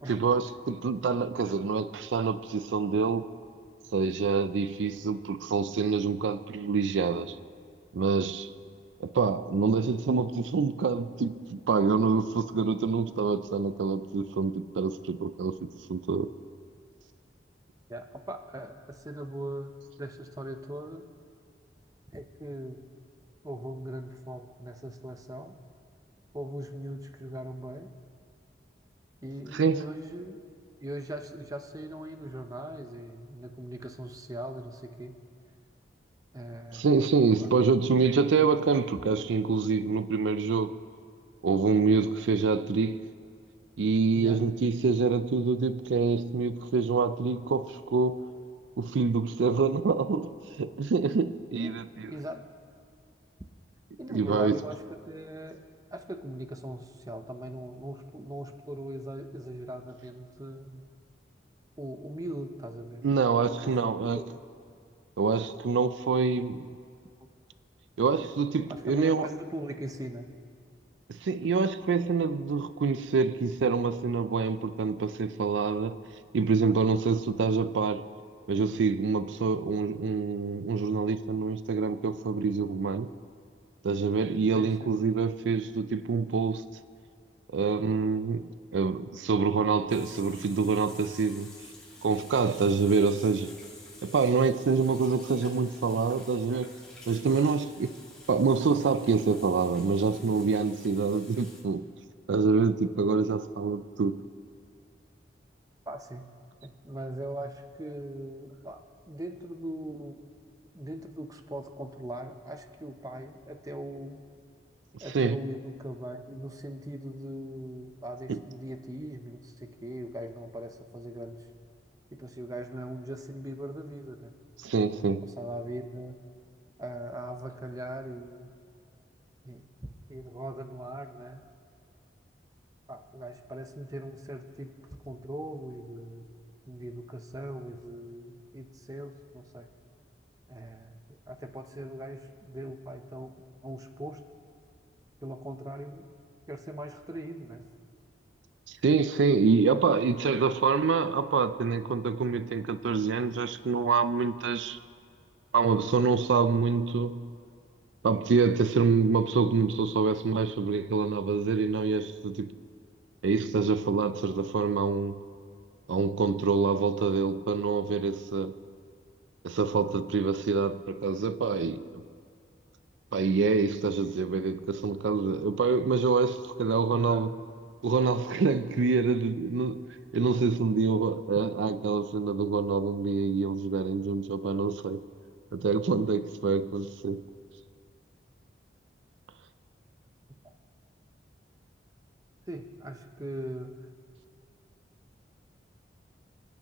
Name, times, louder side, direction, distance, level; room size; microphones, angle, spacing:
voice 1, 0.1-3.2 3.9-7.4 7.9-8.5 9.0-16.3 29.5-29.9 36.7-40.8 41.4-43.0 43.8-48.2 48.8-51.8 54.1-54.6 63.0-64.2 65.2-66.7 68.0-69.3 71.2-76.0 76.3-78.0 78.5-83.1 83.8-86.6 87.5-91.5 92.0-93.5 94.0-96.7 97.1-97.9 98.3-101.8 102.3-104.2 115.1-115.4 118.3-118.4 124.6-125.3 148.8-154.8 155.5-157.3 158.0-162.5 163.2-165.2 165.9-168.5 169.4-171.8 173.1-177.3 177.8-179.8 180.1-185.0 185.5-187.2, right 5 dB, 90° right, 0.4 m, -26 dB
voice 2, 17.9-21.1 22.1-22.8 23.4-25.6 26.3-27.9 29.2-30.4 30.8-35.1 36.3-36.9 37.4-37.5 44.1-44.4 51.5-51.8 52.1-52.4 54.0-55.6 55.9-60.8 61.8-64.4 67.2-67.3 68.7-70.3 84.5-84.9 105.9-106.3 106.6-108.8 109.1-110.3 110.7-114.2 115.0-121.5 122.1-124.4 125.4-126.1 126.8-128.5 129.4-129.7 130.1-131.4 132.9-134.7 135.1-136.3 136.7-139.7 140.5-140.9 141.3-143.4 143.6-144.2 145.2-146.0 146.5-147.6 176.9-177.2 192.5-193.9, right 1 dB, 20° right, 0.7 m, -40 dB
Water tap faucet / Sink (filling or washing), 89.9-101.6, left 2 dB, 5° left, 2.9 m, -51 dB
27.0 x 9.0 x 3.0 m
head